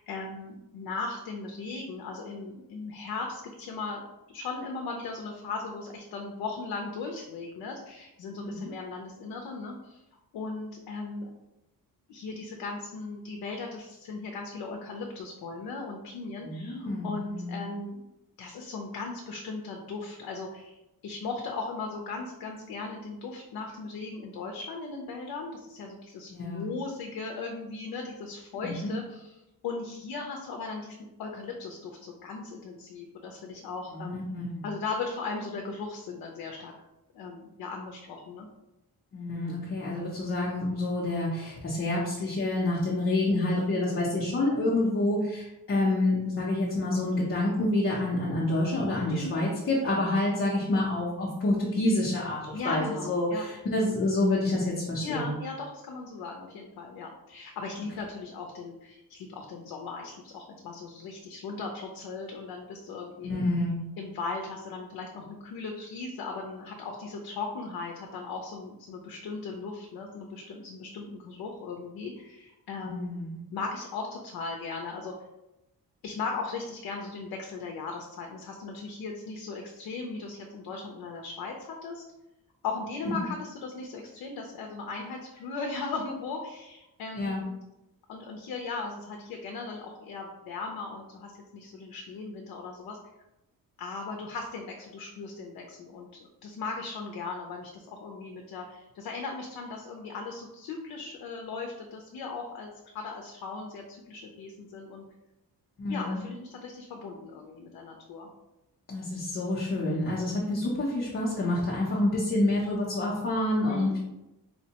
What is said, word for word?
Ähm, nach dem Regen, also im im Herbst gibt's hier mal schon immer mal wieder so 'ne Phase, wo es echt dann wochenlang durchregnet. Wir sind so 'n bisschen Mhm. mehr im Landesinneren, ne? Und, ähm, hier diese ganzen die Wälder, das sind hier ganz viele Eukalyptusbäume und Pinien Mhm. und, Mhm. ähm, das ist so 'n ganz bestimmter Duft. Also, ich mochte auch immer so ganz, ganz gerne den Duft nach dem Regen in Deutschland in den Wäldern. Das ist ja so dieses Ja. Moosige irgendwie, ne, dieses Feuchte. Mhm. Und hier hast du aber dann diesen Eukalyptusduft so ganz intensiv und das finde ich auch ähm, also, Mhm. da wird vor allem so der Geruchssinn dann sehr stark, ähm, ja, angesprochen, ne? Mhm, okay, also würdest du sagen, so der das Herbstliche nach dem Regen halt auch wieder, das weist dir schon irgendwo, ähm, sage ich jetzt mal, so 'n Gedanken wieder an an an Deutschland oder an die Schweiz gibt, aber halt, sage ich mal, auf auf portugiesische Art und Ja, Weise, genau, so, ja. ne, s so würde ich das jetzt Ja, verstehen. ja, doch, das kann man so sagen, auf jeden Fall, ja. Aber ich liebe Okay. natürlich auch den ich liebe auch den Sommer. Ich liebe es auch, wenn's mal so richtig runterbrutzelt und dann bist du irgendwie im Mhm. im Wald, hast du dann vielleicht noch 'ne kühle Brise, aber dann hat auch diese Trockenheit hat dann auch so 'n so 'ne bestimmte Luft, ne, so 'ne bestimm so 'n bestimmten Geruch irgendwie. Ähm, Mhm. mag ich auch total gerne. Also, ich mag auch richtig gern so den Wechsel der Jahreszeiten. Das hast du natürlich hier jetzt nicht so extrem, wie du's jetzt in Deutschland oder in der Schweiz hattest. Auch in Dänemark Mhm. hattest du das nicht so extrem, das ist eher so 'ne Einheitsbrühe ja irgendwo. Ja. Ähm, und und hier, ja, es ist halt hier generell auch eher wärmer und du hast jetzt nicht so den Schnee im Winter oder so was. Aber du hast den Wechsel, du spürst den Wechsel und das mag ich schon gerne, weil mich das auch irgendwie mit der das erinnert mich dran, dass irgendwie alles so zyklisch, äh, läuft, d dass wir auch als grade als Frauen sehr zyklische Wesen sind und ja, da Mhm. fühle ich mich dann richtig verbunden irgendwie mit der Natur. Das ist so schön. Also, es hat mir super viel Spaß gemacht, da einfach 'n bisschen mehr drüber zu erfahren Mhm. und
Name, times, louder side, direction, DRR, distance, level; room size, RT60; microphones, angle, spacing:
voice 1, 0.0-10.0 10.3-11.3 12.1-18.0 18.4-29.4 29.6-34.2 34.6-36.7 37.1-38.5 49.1-49.4 52.5-53.5 55.0-63.5 64.0-73.1 73.5-75.1 76.0-82.0 82.6-87.4 88.1-93.0 93.8-102.7 102.9-105.0 105.9-108.3 113.7-113.9, left 4 dB, 80° left, 1 dB, 0.5 m, -38 dB
voice 2, 16.4-17.7 26.3-26.7 28.6-28.9 33.9-34.7 39.1-55.3 63.2-63.8 72.8-73.4 83.0-83.3 87.2-87.4 105.8-106.2 108.9-114.0, left 2 dB, 35° left, -5 dB, 0.6 m, -28 dB
4.4 x 2.1 x 2.8 m, 0.94 s
wide cardioid pair, 150°, 36 cm